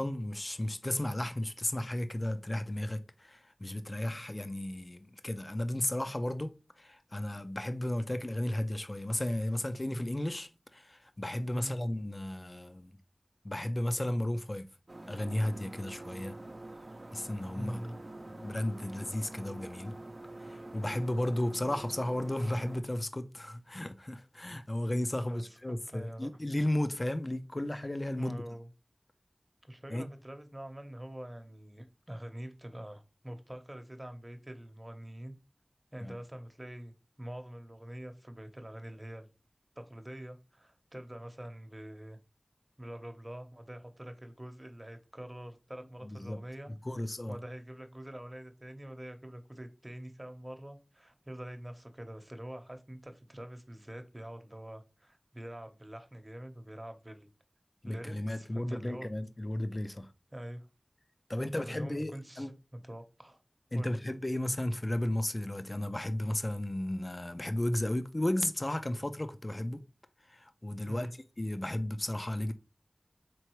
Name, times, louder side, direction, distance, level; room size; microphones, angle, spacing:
voice 1, 0.0-6.5 6.8-12.9 13.4-14.7 15.1-16.4 17.1-17.8 18.3-19.9 20.4-28.4 29.9-30.0 36.0-36.1 46.0-46.4 46.8-47.4 57.8-60.1 61.3-62.5 63.7-69.8 70.3-71.1 71.4-72.5, left 1 dB, 40° left, 0.5 m, -34 dB
sound 1, 14.9-22.8, right 2 dB, 60° right, 0.6 m, -46 dB
voice 2, 17.5-18.0 25.3-25.6 25.9-26.3 28.2-28.7 29.6-35.3 35.9-39.3 39.8-42.2 42.8-46.7 47.3-57.3 57.8-59.1 60.3-60.7 61.4-63.4 63.7-63.9 70.8-71.1, right 1 dB, 30° right, 0.9 m, -45 dB
4.6 x 3.7 x 3.0 m
wide cardioid pair, 45°, 0 cm